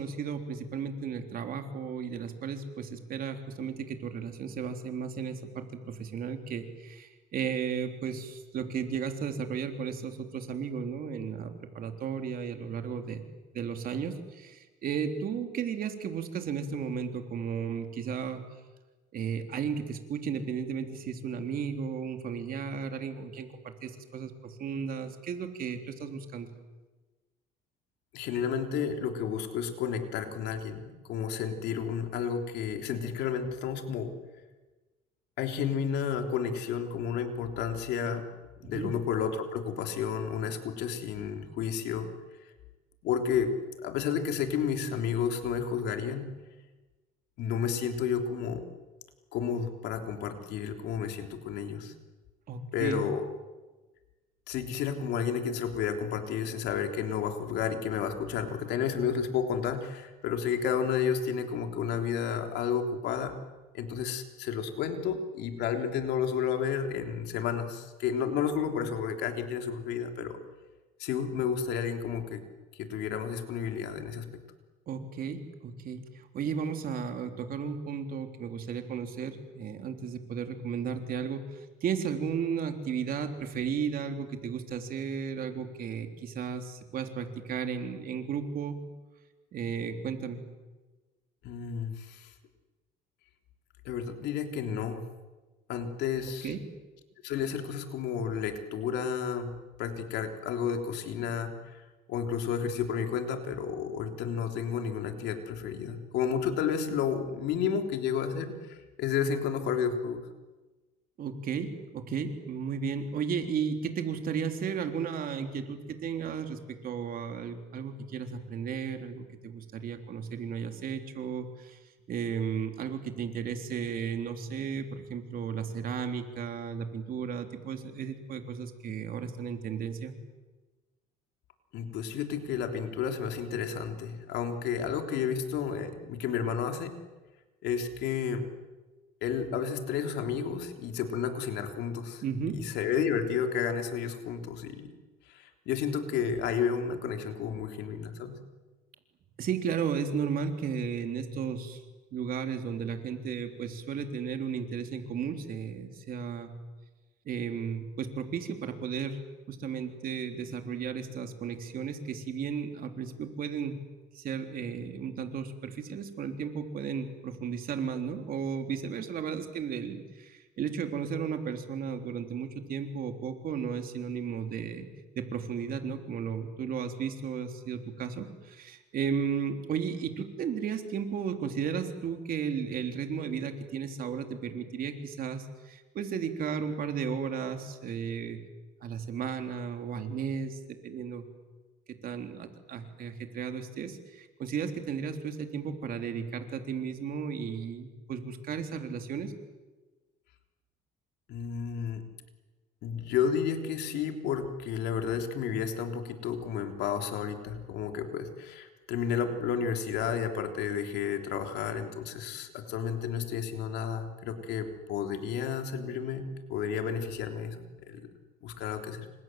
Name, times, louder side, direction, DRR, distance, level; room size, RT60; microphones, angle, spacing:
voice 1, 0.0-13.2 13.5-18.4 19.1-26.5 38.7-38.9 52.5-53.1 74.9-88.8 89.5-90.4 96.4-96.7 111.2-121.8 122.1-130.1 142.2-142.7 149.4-151.8 152.1-156.5 157.3-159.2 159.5-163.8 164.2-174.9 175.2-188.4 188.8-191.2 192.0-199.3, right 7 dB, 60° right, 6 dB, 3.6 m, -34 dB
voice 2, 28.1-34.1 35.4-38.3 38.6-42.1 43.0-43.5 43.8-46.3 47.4-48.6 49.3-51.9 52.7-53.3 54.5-63.3 63.7-70.4 71.0-72.4 72.7-74.3 91.4-92.3 93.8-95.0 95.7-96.5 97.2-101.8 102.1-110.2 131.7-136.9 137.6-138.5 139.2-142.2 142.5-144.9 145.3-148.4 201.3-202.1 202.8-218.1 218.4-219.1, left 7 dB, 80° left, 6 dB, 3.4 m, -31 dB
29.5 x 26.0 x 7.7 m, 1.2 s
cardioid pair, 110°, 17 cm